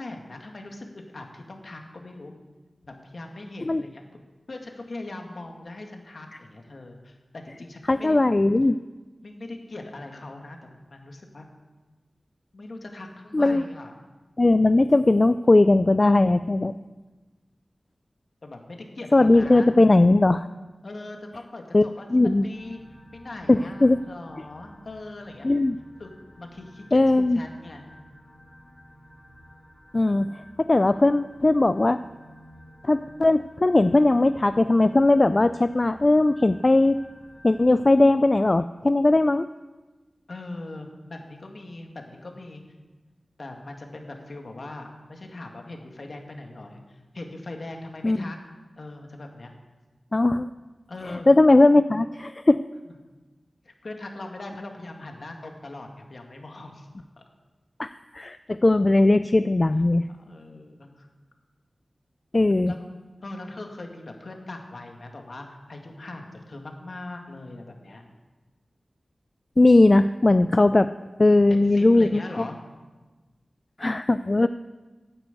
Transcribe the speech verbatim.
แปลกนะทำไมรู้สึกอึดอัดที่ต้องทักก็ไม่รู้แบบพยายามไม่เห็นมันอะไรเงี้ยเพื่อนฉันก็พยายามมองจะให้ฉันทักอย่างเงี้ยเธอแต่จริงๆฉันทักไม่อะไรไม่ไม่ได้เกลียดอะไรเขานะแต่มันรู้สึกว่าไม่รู้จะทักทำไมอ่ะเออมันไม่จำเป็นต้องคุยกันก็ได้อะแค่แบบแต่แบบไม่ได้เกลียดสวัสดีเธอจะไปไหนเหรอเออจะต้องเปิดกระจกว่าสวัสดีไปไหนเนี่ยหรอเอออะไรเงี้ยคือบางทีคิดถึงฉันเนี่ยอืมถ้าเกิดว่าเพื่อนเพื่อนบอกว่าถ้าเพื่อนเพื่อนเห็นเพื่อนยังไม่ทักเลยทำไมเพื่อนไม่แบบว่าแชทมาเออเห็นไปเห็นอยู่ไฟแดงไปไหนหรอแค่นี้ก็ได้มั้งเออแบบนี้ก็มีแบบนี้ก็มีแต่มันจะเป็นแบบฟิลแบบว่าไม่ใช่ถามว่าเห็นอยู่ไฟแดงไปไหนหรอเห็นอยู่ไฟแดงทำไมไม่ทักเออมันจะแบบเนี้ยเอ้าเออแล้วทำไมเพื่อนไม่ทักเพื่อนทักเราไม่ได้เพราะเราพยายามหันหน้าตรงตลอดไงพยายามไม่มองตะโกนไปเลยเรียกชื่อดังๆเนี่ยเออเออแล้วเออแล้วเธอเคยมีแบบเพื่อนต่างวัยไหมแบบว่าอายุห่างจากเธอมากๆเลยอะไรแบบเนี้ยมีนะเหมือนเขาแบบเออเป็นมีซิมลูอะไรกเงี้ยเหรอเออ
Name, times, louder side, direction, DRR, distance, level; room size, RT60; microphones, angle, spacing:
voice 1, 0.0-2.3 2.8-4.2 4.5-8.2 9.2-11.4 12.5-13.9 18.4-19.7 20.8-22.1 22.4-22.8 23.1-25.5 26.0-26.1 26.4-27.9 40.3-42.6 43.4-48.4 48.8-49.5 50.9-51.3 53.6-56.9 57.2-57.3 59.7-61.1 62.7-62.8 63.2-68.0 71.5-72.6, left 2 dB, 60° left, 3 dB, 1.9 m, -40 dB
voice 2, 7.9-8.8 13.3-13.6 14.4-16.7 19.1-20.5 21.7-22.5 23.5-24.0 25.4-25.8 26.9-27.4 29.9-30.4 30.7-32.0 32.8-37.0 37.4-39.5 48.0-48.3 50.1-50.5 51.1-52.6 57.8-57.9 58.1-60.0 62.3-62.7 69.6-70.9 71.2-72.4 73.8-74.5, left 2 dB, 35° left, 12 dB, 0.3 m, -19 dB
sound 1, 22.5-37.9, equal, 20° left, 2.1 m, -51 dB
9.5 x 9.2 x 8.1 m, 1.2 s
wide cardioid pair, 70°, 0 cm